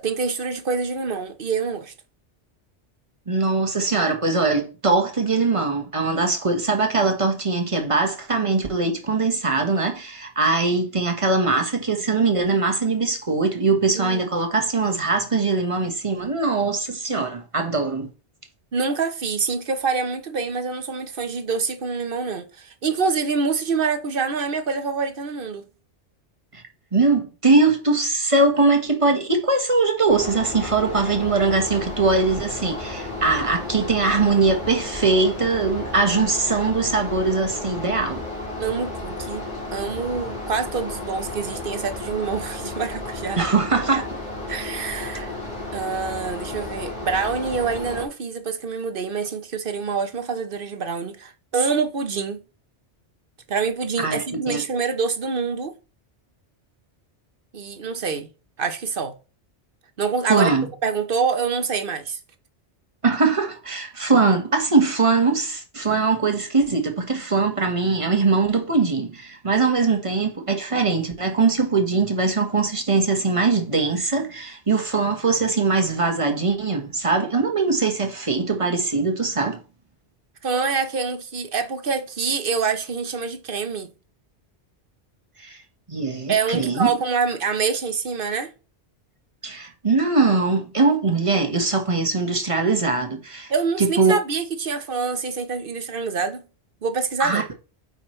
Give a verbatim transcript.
Tem textura de coisa de limão e eu não gosto. Nossa senhora, pois olha, torta de limão é uma das coisas. Sabe aquela tortinha que é basicamente o leite condensado, né? Aí tem aquela massa que, se eu não me engano, é massa de biscoito e o pessoal ainda coloca assim umas raspas de limão em cima. Nossa senhora, adoro. Nunca fiz. Sinto que eu faria muito bem, mas eu não sou muito fã de doce com limão, não. Inclusive, mousse de maracujá não é minha coisa favorita no mundo. Meu Deus do céu, como é que pode? E quais são os doces, assim, fora o pavê de morango, assim, que tu olha e diz assim, "Ah, aqui tem a harmonia perfeita, a junção dos sabores, assim, ideal." Amo cookie. Amo quase todos os bons que existem, exceto de limão e de maracujá. Ah, deixa eu ver. Brownie eu ainda não fiz depois que eu me mudei, mas sinto que eu seria uma ótima fazedora de brownie. Amo pudim. Pra mim, pudim é Ai, simplesmente o pudim. primeiro doce do mundo. E não sei. Acho que só. Não, con- agora que Flan. você perguntou, eu não sei mais. Flan, assim, flan, não s- flan é uma coisa esquisita, porque flan pra mim é o irmão do pudim, mas ao mesmo tempo é diferente, né? Como se o pudim tivesse uma consistência assim mais densa e o flan fosse assim mais vazadinho, sabe? Eu também não sei se é feito parecido, tu sabe? Flan é aquele que. É porque aqui eu acho que a gente chama de creme. E é É um que creme? coloca uma ameixa em cima, né? Não, eu, mulher, eu só conheço o industrializado. Eu não, nem Tipo, sabia que tinha flan sem ser industrializado. Vou pesquisar ah, agora.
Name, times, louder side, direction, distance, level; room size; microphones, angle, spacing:
voice 1, 0.0-1.9 13.9-14.3 18.7-25.6 38.6-39.5 39.7-43.5 44.5-45.3 45.7-52.4 53.5-55.7 57.5-58.3 58.6-59.1 60.0-60.5 60.8-62.2 80.4-83.9 86.3-88.5 93.5-96.4 96.8-97.4, right 5 dB, 50° right, 1.1 m, -26 dB
voice 2, 3.3-18.1 26.5-26.6 26.9-38.2 43.4-44.0 54.0-54.6 60.3-60.7 63.0-79.6 85.4-85.6 85.9-86.9 89.4-93.5 93.8-94.1 97.2-97.5, right 3 dB, 25° right, 1.5 m, -21 dB
sound 1, 30.1-48.1, left 2 dB, 40° left, 3.4 m, -33 dB
8.9 x 5.3 x 3.2 m
omnidirectional pair, 1.2 m